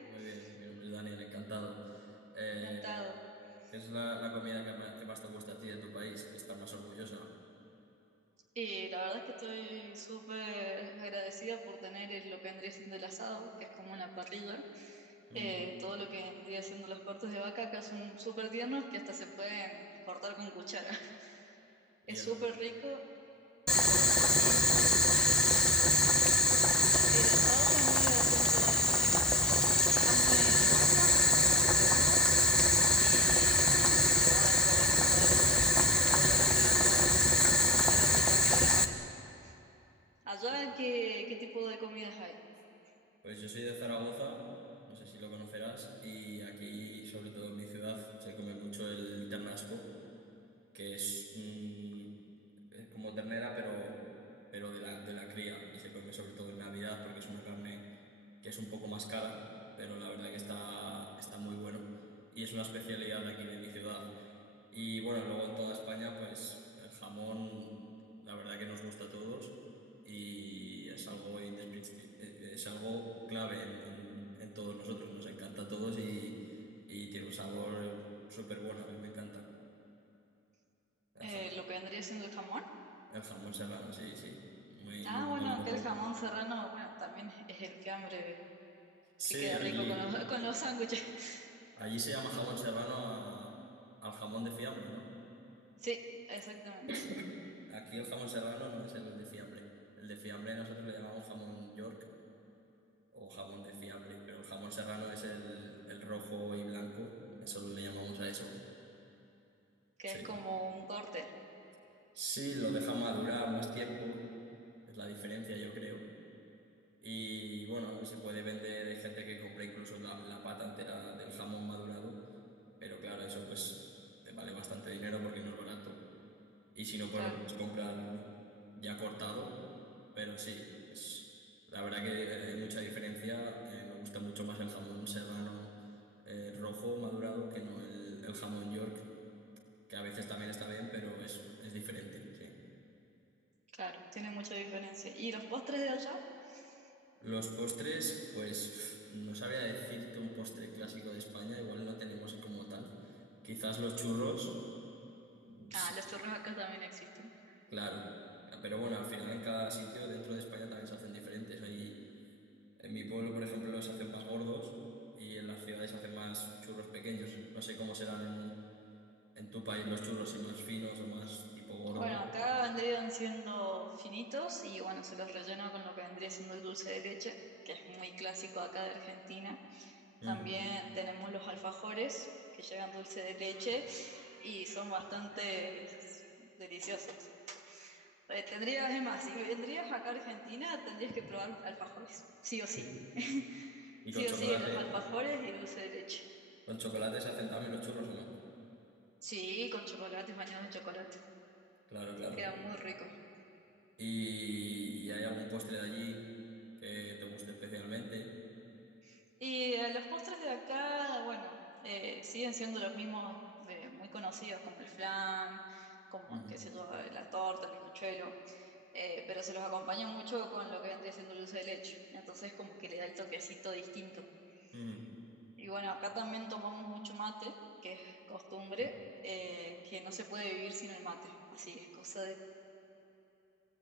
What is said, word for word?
Muy bien, Daniel, encantado. Eh, Encantado. ¿Qué es la, la comida que más, que más te gusta a ti de tu país? Que estás más orgulloso. Y la verdad es que estoy súper agradecida por tener el- lo que vendría siendo el asado, que es como una parrilla. Eh, todo lo que vendría siendo los cortes de vaca acá son súper tiernos que hasta se pueden cortar con cuchara. Es Ya. súper rico. El asado es muy depende de la carne, y se va después colorando a lo que considere. Allá, ¿qué, qué tipo de comidas hay? Pues yo soy de Zaragoza, no sé si lo conocerás, y aquí, sobre todo en mi ciudad, se come mucho el ternasco, que es, un- es como ternera, pero, pero de la, de la cría, y se come sobre todo en Navidad porque es una carne que es un poco más cara, pero la verdad que está, está muy bueno, y es una especialidad de aquí de mi ciudad. Y bueno, luego en toda España, pues el jamón, la verdad que nos gusta a todos y es algo, indispens- eh, es algo clave en, en- en todos nosotros, nos encanta a todos y, y tiene un sabor súper bueno, a mí me encanta el Eh, lo jamón. que vendría siendo el jamón. El jamón serrano, sí, sí, muy, Ah, muy bueno, acá el poderoso. jamón serrano, bueno, también es es el fiambre que Sí, queda rico con los, allí, con los sándwiches. allí se llama jamón serrano a- al jamón de fiambre, ¿no? Sí, exactamente. Aquí el jamón serrano no es el de fiambre. El de fiambre nosotros le llamamos jamón York o jamón de fiambre, pero el jamón serrano es el, el rojo y blanco, eso le llamamos a eso. Que es Sí. como un corte. Sí, lo deja madurar más tiempo, es la diferencia, yo creo. Y bueno, se puede vender, hay gente que compra incluso la, la pata entera del jamón madurado, pero claro, eso pues te vale bastante dinero porque no es barato. Y si no, pues lo Claro. puedes comprar ya cortado, pero sí, es, la verdad que hay mucha diferencia. Eh, me gusta mucho más el jamón serrano eh, rojo madurado que no el, el jamón York, que a veces también está bien, pero es, es diferente, sí. Claro, tiene mucha diferencia. ¿Y los postres de allá? Los postres, pues pf, no sabría decirte un postre clásico de España, igual no tenemos como tal. Quizás los churros, Ah, los churros acá también existen. claro, pero bueno, al final en cada sitio dentro de España también se hacen diferentes. Hay En mi pueblo, por ejemplo, se hacen más gordos y en las ciudades se hacen más churros pequeños. No sé cómo serán en, en tu país los churros, si más finos o más tipo Bueno, gordo. acá vendrían siendo finitos y bueno, se los rellena con lo que vendría siendo el dulce de leche, que es muy clásico acá de Argentina. Mm. También tenemos los alfajores, que llevan dulce de leche y son bastante deliciosos. Eh, tendrías, es más, si vendrías acá a Argentina, tendrías que probar los alfajores, sí o sí. ¿Y con Sí o sí, los chocolate? alfajores y dulce de leche. ¿Con chocolate se hacen también los churros o no? Sí, con chocolates bañados en chocolate. Claro, Queda claro. muy rico. ¿Y, y hay algún postre de allí que te guste especialmente? Y eh, los postres de acá, bueno, eh, siguen siendo los mismos eh, muy conocidos, como el flan, como, qué Ujú. sé yo, la torta, el bizcochuelo, eh, pero se los acompaña mucho con lo que vendría siendo el dulce de leche. Entonces, como que le da el toquecito distinto. Ujú. Y bueno, acá también tomamos mucho mate, que es costumbre, eh, que no se puede vivir sin el mate. Así es, cosa de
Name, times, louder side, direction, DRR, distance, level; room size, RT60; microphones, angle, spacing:
voice 1, 0.1-3.0 3.7-7.3 15.3-15.6 22.0-22.4 23.7-26.1 37.7-38.0 40.5-40.6 43.2-44.5 44.8-49.9 50.7-52.2 52.7-54.0 54.5-57.8 58.4-59.4 59.8-61.9 62.3-64.4 64.7-67.7 68.2-69.5 70.0-79.4 81.1-81.4 83.1-84.4 84.7-85.8 89.2-89.9 91.8-93.5 94.0-95.1 96.9-97.3 97.7-99.6 100.0-102.1 103.1-108.6 110.1-110.3 112.1-114.3 114.9-116.0 117.0-122.2 122.8-123.8 124.2-126.0 126.7-128.3 128.8-129.6 130.1-131.2 131.7-135.7 136.3-139.0 139.9-142.6 147.2-154.5 155.4-155.9 157.7-158.1 158.4-162.0 162.8-164.7 165.2-168.6 169.4-172.2 180.2-180.4 192.8-192.9 194.0-194.8 196.7-198.3 201.9-202.4 204.0-206.2 206.8-208.3 216.3-216.5 224.7-225.1 228.8-228.9, right 1 dB, 70° right, 2 dB, 4.6 m, -42 dB
voice 2, 2.6-3.1 3.6-3.7 8.6-21.5 22.1-23.0 24.4-24.8 27.1-32.7 33.0-33.9 34.2-39.0 39.4-39.6 40.2-42.3 81.2-82.7 85.0-88.4 89.4-91.5 95.8-96.0 96.3-96.9 110.0-111.3 127.2-127.4 143.7-146.2 146.5-146.8 155.7-157.3 172.0-177.3 177.7-180.0 180.3-182.3 182.6-186.3 186.6-192.9 193.2-196.2 199.2-201.2 202.4-203.1 209.0-211.5 211.8-224.2 225.6-227.5 227.8-228.9 229.2-232.3, right 2 dB, 40° right, 2 dB, 2.4 m, -41 dB
Boiling, 23.7-38.8, left 1 dB, 5° left, 1.0 m, -26 dB
26.0 x 18.5 x 9.4 m, 2.8 s
head